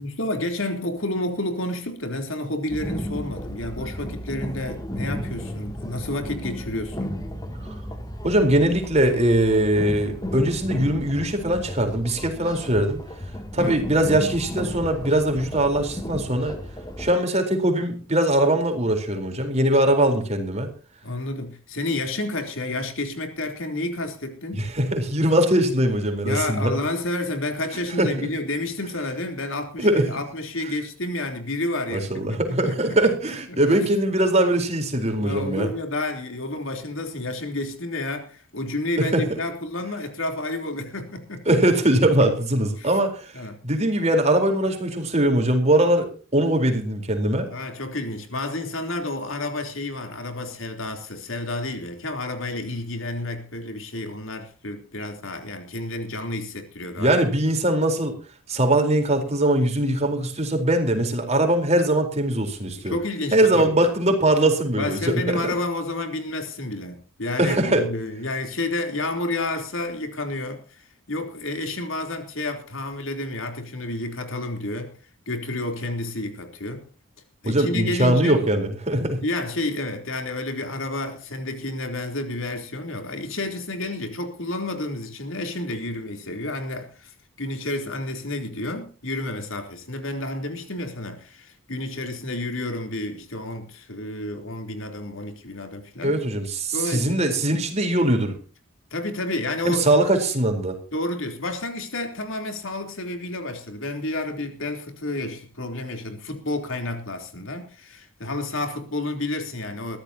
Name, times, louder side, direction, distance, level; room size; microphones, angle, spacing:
voice 1, 0.0-7.2 13.5-13.8 21.0-24.7 26.2-33.0 33.5-33.6 35.1-41.5 42.8-42.9 43.4-43.6 47.5-57.2 62.8-63.8 64.8-75.0 75.3-76.9 77.4-78.5 79.2-96.2 96.7-97.3 98.9-99.8 100.9-110.0, left 2 dB, 85° left, 3.7 m, -30 dB
sound 1, 2.7-17.1, equal, 20° left, 2.7 m, -34 dB
voice 2, 8.2-13.0 13.5-16.6 17.0-20.7 24.6-26.7 28.0-28.3 29.8-30.1 31.9-35.7 39.0-39.3 41.5-47.5 57.0-58.2 58.5-63.0 63.3-65.5 67.4-67.9 77.4-79.2 96.0-98.4 99.6-100.8, right 1 dB, 35° right, 4.2 m, -21 dB
22.5 x 14.5 x 2.9 m
head